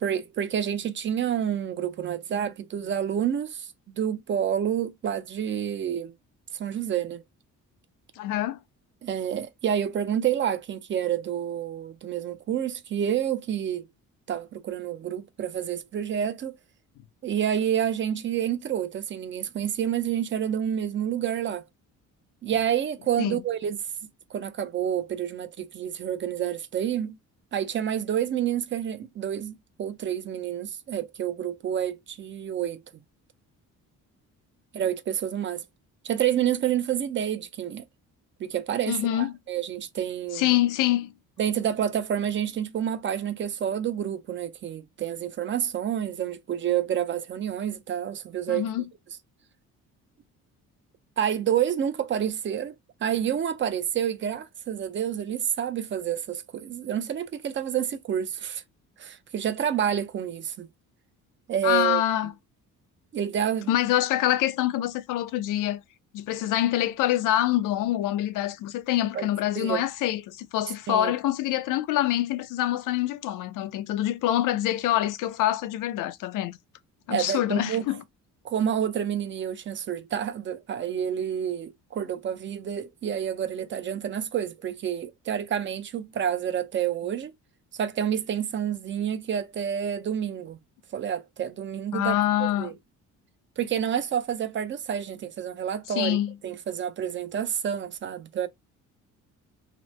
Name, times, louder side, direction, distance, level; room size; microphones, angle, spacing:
voice 1, 0.0-3.7 4.0-6.1 6.5-7.2 9.0-13.9 14.3-16.6 17.2-21.6 22.4-23.8 24.3-27.2 27.5-32.8 34.7-35.6 36.0-37.8 38.4-40.5 41.4-48.7 51.2-52.7 53.0-58.6 59.0-60.7 61.5-62.0 63.1-63.7 69.1-69.3 69.6-69.8 70.9-71.1 77.1-77.8 78.4-87.3 87.8-90.6 90.9-92.7 93.6-98.5, right 9 dB, 40° right, 0.4 m, -28 dB
voice 2, 8.2-8.6 23.2-23.4 38.9-39.3 40.3-41.1 48.5-48.8 61.6-62.3 63.7-65.8 66.1-76.6 77.1-78.0 91.9-92.7 95.9-96.4, left 13 dB, 80° left, 0.5 m, -25 dB
2.9 x 2.0 x 2.9 m
cardioid pair, 140°, 32 cm